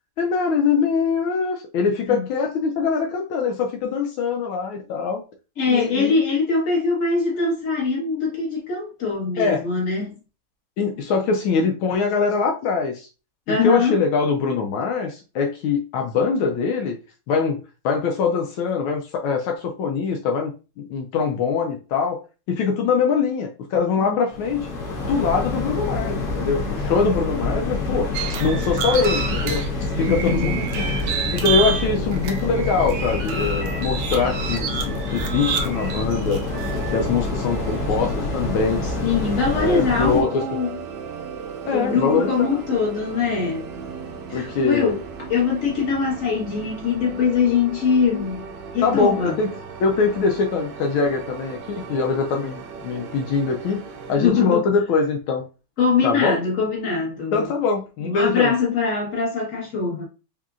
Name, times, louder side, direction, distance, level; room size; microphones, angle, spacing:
voice 1, 0.2-5.2 5.7-6.2 9.4-9.6 10.8-13.1 13.5-16.9 17.3-20.5 20.8-22.2 22.5-24.7 25.0-28.1 28.4-29.6 30.0-31.0 31.3-36.4 36.9-38.8 39.5-40.4 41.6-42.6 44.3-45.0 48.8-49.5 49.8-55.5 56.0-56.4 57.3-58.5, left 5 dB, 85° left, 1.4 m, -23 dB
voice 2, 5.6-10.1 13.5-13.9 24.0-24.2 30.0-30.5 39.0-40.8 41.7-43.6 44.3-45.0 45.3-48.5 48.7-49.4 54.2-54.6 55.8-57.5 58.0-60.0, left 5 dB, 40° left, 1.7 m, -22 dB
sound 1, 24.3-40.2, left 3 dB, 60° left, 1.4 m, -27 dB
sound 2, 28.1-37.1, right 6 dB, 85° right, 1.5 m, -29 dB
sound 3, 36.5-54.1, right 5 dB, 70° right, 1.2 m, -36 dB
4.9 x 2.7 x 2.4 m
omnidirectional pair, 2.2 m